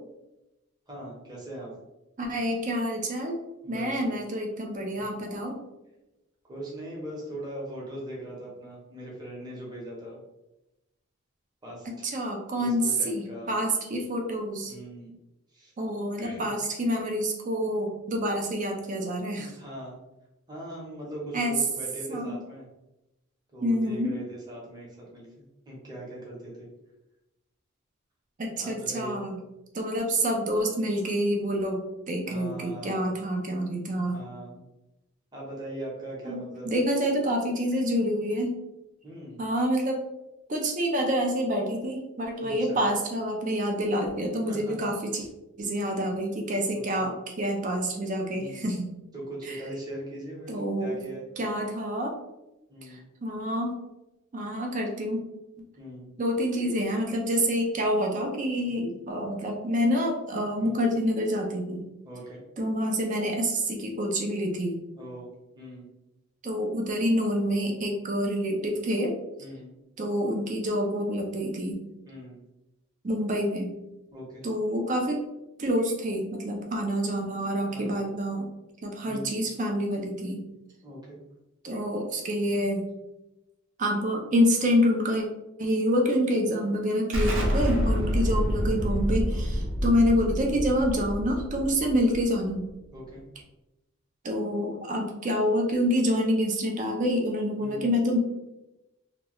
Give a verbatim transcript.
हाय, क्या हाल चाल। बस। मैं मैं तो एकदम बढ़िया। आप बताओ। कुछ नहीं, बस थोड़ा फोटोज देख रहा था अपना, मेरे फ्रेंड ने जो भेजा था। पास्ट अच्छा, कौन स्कूल सी? टाइम का। पास्ट की फोटोज? हम्म। ओ, मतलब पास्ट की मेमोरीज को दोबारा से याद किया जा रहा है। हाँ। हाँ, हम मतलब कुछ लोग बैठे थे ऐसा। साथ में, तो देख हम्म। रहे थे साथ में, एक साथ मिलके क्या क्या करते थे। अच्छा आप अच्छा। बताइए। तो मतलब सब दोस्त मिलके ही वो लोग देख रहे हो कि क्या हाँ। था क्या नहीं था। हाँ, आप बताइए आपका क्या अब मतलब। देखा जाए तो काफी चीजें जुड़ी हुई है। हम्म। हाँ मतलब कुछ नहीं, मैं तो ऐसे ही बैठी थी। बट वही है, अच्छा। पास्ट में आपने याद दिला दिया तो मुझे भी काफी चीजें याद आ गई कि कैसे क्या हाँ। किया है पास्ट में जाके। हम्म। तो कुछ पहले शेयर कीजिए, फिर क्या तो किया है। क्या था। हम्म। हाँ हाँ हाँ, करती हूँ। हम्म। दो तीन चीजें हैं, मतलब जैसे क्या हुआ था कि हम्म। अ, मतलब मैं ना अ, हम्म। मुखर्जी नगर जाती थी। ओके। तो वहां से मैंने एस एस सी की कोचिंग ली थी। ओ। हम्म। तो उधर ही नोन में एक रिलेटिव थे। हम्म। तो उनकी जॉब वो लग गई थी हम्म। मुंबई में। ओके। तो वो काफी क्लोज थे, मतलब आना जाना राखी हाँ। बांधना, मतलब हर हम्म। चीज फैमिली वाली थी। ओके। तो उसके लिए अब इंस्टेंट उनका यही हुआ कि उनके एग्जाम वगैरह क्लियर हो गए और उनकी जॉब लग गई बॉम्बे। तो मैंने बोला था कि जब आप जाओ ना तो मुझसे मिल के जाना। ओके। तो अब क्या हुआ कि उनकी ज्वाइनिंग इंस्टेंट आ गई, उन्होंने बोला कि हम्म। मैं तो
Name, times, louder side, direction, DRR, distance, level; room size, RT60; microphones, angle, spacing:
voice 1, 0.9-1.7 3.6-4.0 5.0-5.1 6.5-10.2 11.6-12.1 12.6-13.5 14.7-15.1 15.5-15.7 16.2-16.5 19.4-20.0 20.5-22.7 23.5-26.7 28.6-29.2 32.3-33.0 34.1-34.7 35.3-36.7 39.0-39.4 42.4-42.8 44.5-44.7 46.7-47.1 48.3-48.7 49.1-51.2 52.7-53.1 55.8-56.1 58.7-58.9 60.6-60.7 62.0-62.4 65.0-65.9 69.4-69.8 72.0-72.4 74.1-74.4 77.7-77.9 79.1-79.3 80.8-81.2 92.9-93.2 97.6-97.8, right 1 dB, 20° right, -5 dB, 0.9 m, -40 dB
voice 2, 2.2-3.4 3.7-5.6 12.0-14.7 15.8-19.5 21.3-21.6 22.1-22.3 23.6-24.2 28.4-29.4 29.7-31.8 32.1-34.3 36.2-38.6 39.4-40.0 40.5-45.3 45.6-48.9 49.4-49.6 50.5-51.0 51.4-52.1 52.8-53.7 54.3-55.2 56.2-61.9 62.6-64.8 66.4-69.1 70.0-71.8 73.0-73.7 74.4-75.2 75.6-78.5 78.8-80.5 81.6-82.8 83.8-85.2 85.6-92.7 94.2-98.2, equal, 40° right, 1 dB, 0.4 m, -27 dB
Explosion, 87.1-92.6, equal, 70° right, 0.8 m, -28 dB
2.9 x 2.3 x 2.9 m, 0.95 s
head